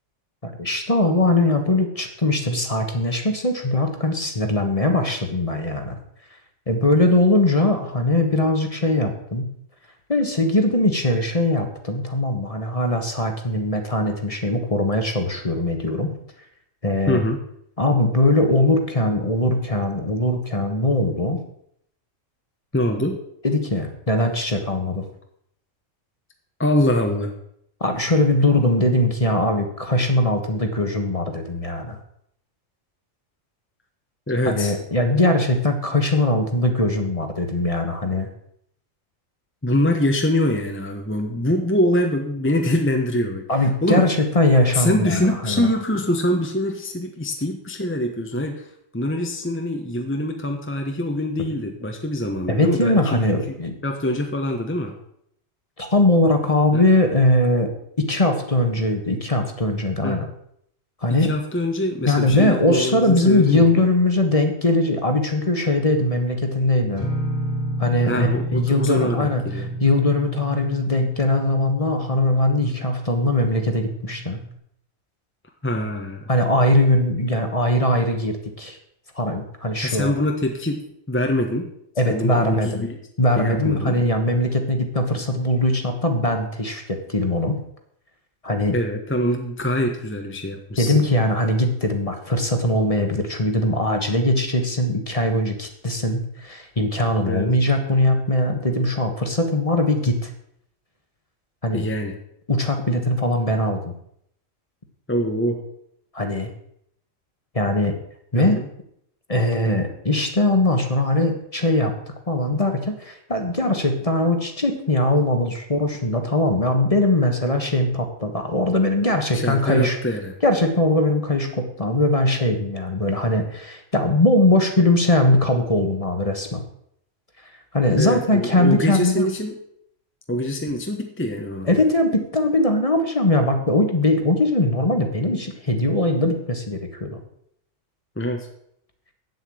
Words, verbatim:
Ya işte ama hani ya böyle çıktım işte bir sakinleşmek istedim. Çünkü artık hani sinirlenmeye başladım ben yani. E böyle de olunca hani birazcık şey yaptım. Neyse girdim içeri şey yaptım tamam mı? Hani hala sakinliğimi, metanetimi, şeyimi korumaya çalışıyorum ediyorum. Hı E, hı. Abi böyle olurken, olurken, olurken ne oldu? Ne oldu? Dedi ki neden çiçek almadın? Allah Allah. Abi şöyle bir durdum dedim ki ya abi kaşımın altında gözüm var dedim yani. Hani Evet. ya gerçekten kaşımın altında gözüm var dedim yani hani. Bunlar yaşanıyor yani abi. Bu, bu, bu olay beni dillendiriyor. Bak. Abi Oğlum gerçekten yaşandı sen yani düşünüp bir hani. şey yapıyorsun. Sen bir şeyler hissedip isteyip bir şeyler yapıyorsun. Hani bundan önce sizin hani yıl dönümü tam tarihi o gün değildi. Başka bir zamandı değil Evet mi? Daha yani iki, hani iki, iki hafta önce falandı değil mi? tam olarak abi e, iki hafta önceydi. iki hafta önceydi Ha, aynen. iki Hani hafta önce mesela bir yani ve şeyler o sırada olmanızın bizim yıl sebebi... dönümümüze denk gelecek. Abi çünkü şeydeydi memleketindeydi. Hani Ha, e, o, o, o yıl dönümü zamana denk aynen geliyor. yıl dönümü tarihimize denk gelen zamanda hanımefendi iki haftalığına memlekete gitmişti. Ha. Hani ayrı gün yani ayrı ayrı girdik falan. Hani Ha, şu sen buna tepki vermedin. Sen evet buna olumsuz vermedim. bir şey Vermedim. Hani yapmadın. yani memleketine gitme fırsatı bulduğu için hatta ben teşvik ettiydim onu. Hani Evet, tamam, gayet güzel bir şey dedim ki yapmışsın. yani hani git dedim bak fırsatın olmayabilir. Çünkü dedim acile geçeceksin. iki ay boyunca kilitlisin. İmkanın Evet. olmayacak bunu yapmaya. Dedim şu an fırsatın var ve git. E Hani yani. uçak biletini falan ben aldım. Oo. Hani yani ve Tamam. Ee, işte ondan sonra hani şey yaptık falan derken ben gerçekten o çiçek niye almadın sorusunda tamam ya benim mesela şeyim patladı abi. Orada benim gerçekten Çanta kayış yattı yani. gerçekten orada benim kayış koptu abi ve ben şeydim yani böyle hani ya bomboş gülümseyen bir kabuk oldum abi resmen. Hani Evet, zaten o, kendi o gece kendime senin için o gece senin için bitti yani o anda. evet ya bitti abi daha ne yapacağım ya bak o, be- o gecenin normalde benim için hediye olayında bitmesi gerekiyordu. Evet.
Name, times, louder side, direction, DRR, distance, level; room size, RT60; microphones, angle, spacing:
voice 1, 0.4-6.0 6.7-9.4 10.1-16.1 16.8-17.2 17.8-21.4 23.4-25.0 27.8-32.0 34.4-38.3 43.5-45.7 52.5-53.7 55.8-57.7 58.0-60.3 61.0-61.3 62.1-67.1 67.8-74.4 76.3-78.8 79.1-80.1 82.0-82.9 83.2-87.6 88.4-88.7 90.8-100.3 101.6-101.8 102.5-103.9 106.1-106.5 107.5-108.0 108.3-108.6 109.3-111.9 112.3-120.0 120.4-126.6 127.7-129.3 131.6-137.2, left 1 dB, 25° left, 5 dB, 1.5 m, -21 dB
voice 2, 17.1-17.4 22.7-23.2 26.6-27.3 34.3-34.8 39.6-44.1 44.7-53.6 53.8-54.9 56.7-56.8 60.0-60.2 61.1-63.9 68.0-69.8 75.6-76.3 79.8-80.8 81.1-81.7 82.1-83.0 83.4-84.0 88.7-91.0 97.3-97.5 101.7-102.2 105.1-105.6 108.3-108.7 109.7-109.8 119.3-120.3 128.0-129.6 130.3-131.8 138.2-138.5, left 1 dB, 10° left, 3 dB, 1.1 m, -24 dB
sound 1, 67.0-74.5, right 1 dB, 35° right, 2.9 m, -31 dB
8.3 x 8.0 x 8.5 m, 0.71 s
omnidirectional pair, 1.4 m